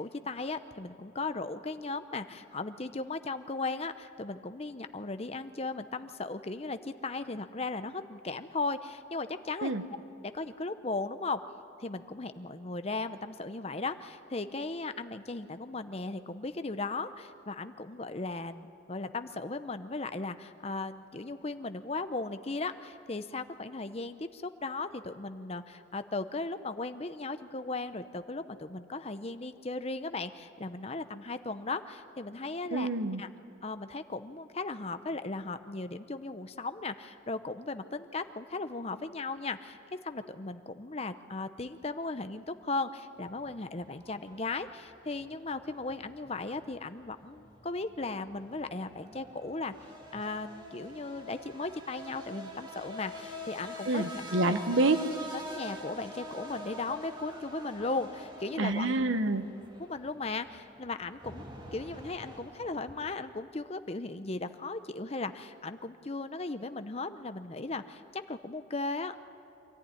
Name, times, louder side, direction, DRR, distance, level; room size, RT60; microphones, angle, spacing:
voice 1, 0.0-9.7 10.2-11.4 11.8-32.9 33.2-33.3 33.6-49.7 50.1-54.0 54.4-54.6 55.3-58.9 59.8-69.1, left 3 dB, 30° left, 10 dB, 0.7 m, -37 dB
voice 2, 32.7-33.2 53.9-55.0 58.6-59.4, right 2 dB, 90° right, 9 dB, 1.1 m, -27 dB
sound 1, 43.2-62.9, left 1 dB, 25° right, 2.1 m, -46 dB
25.5 x 14.0 x 9.8 m, 2.9 s
head